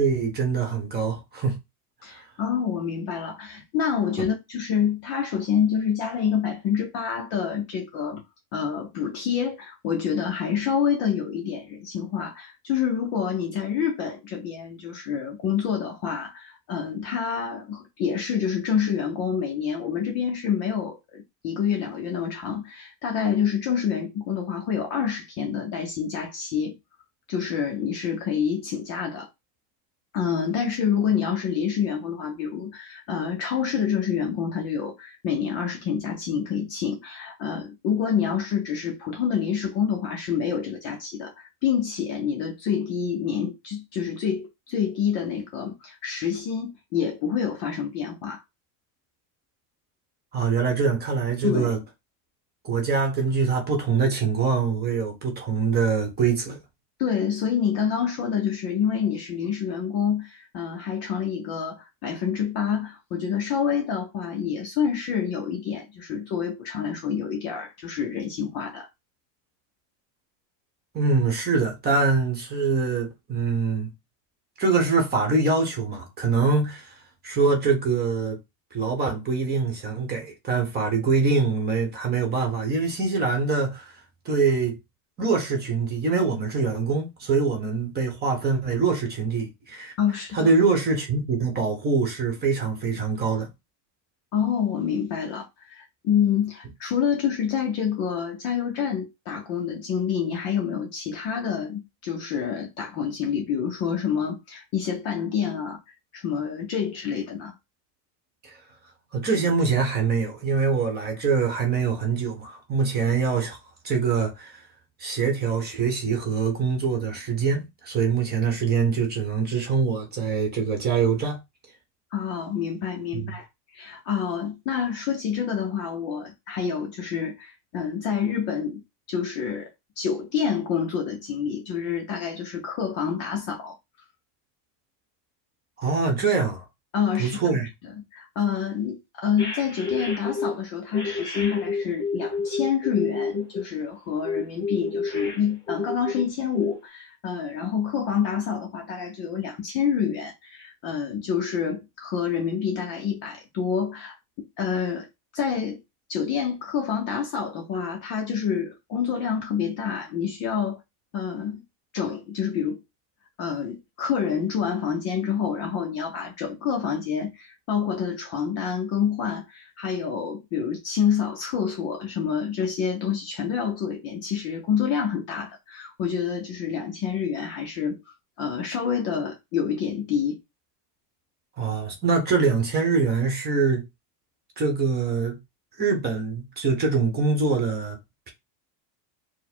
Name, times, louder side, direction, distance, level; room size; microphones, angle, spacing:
voice 1, 0.0-1.6 4.2-4.3 50.3-51.8 52.6-56.6 70.9-73.9 74.6-76.9 77.2-78.4 78.7-83.9 84.2-84.7 85.2-89.9 90.3-93.5 109.1-113.6 113.8-114.6 115.0-121.4 123.1-123.4 135.8-136.6 137.2-137.7 181.6-183.8 184.6-185.4 185.8-188.0, right 4 dB, 20° right, 1.0 m, -24 dB
voice 2, 2.0-8.2 8.5-26.8 27.3-29.3 30.1-48.4 51.4-51.7 57.0-68.9 90.0-90.5 94.3-105.8 106.1-107.5 122.1-123.5 123.7-128.8 129.1-129.7 130.0-133.8 136.9-154.2 154.6-155.1 155.3-155.8 156.1-160.8 161.1-161.6 161.9-162.8 163.4-178.0 178.4-180.4, left 7 dB, 30° left, 0.5 m, -27 dB
sound 1, 139.4-140.5 140.9-143.6 144.2-146.2 146.5-146.7, left 4 dB, 10° left, 0.9 m, -29 dB
4.6 x 2.1 x 4.3 m
supercardioid pair, 165°, 49 cm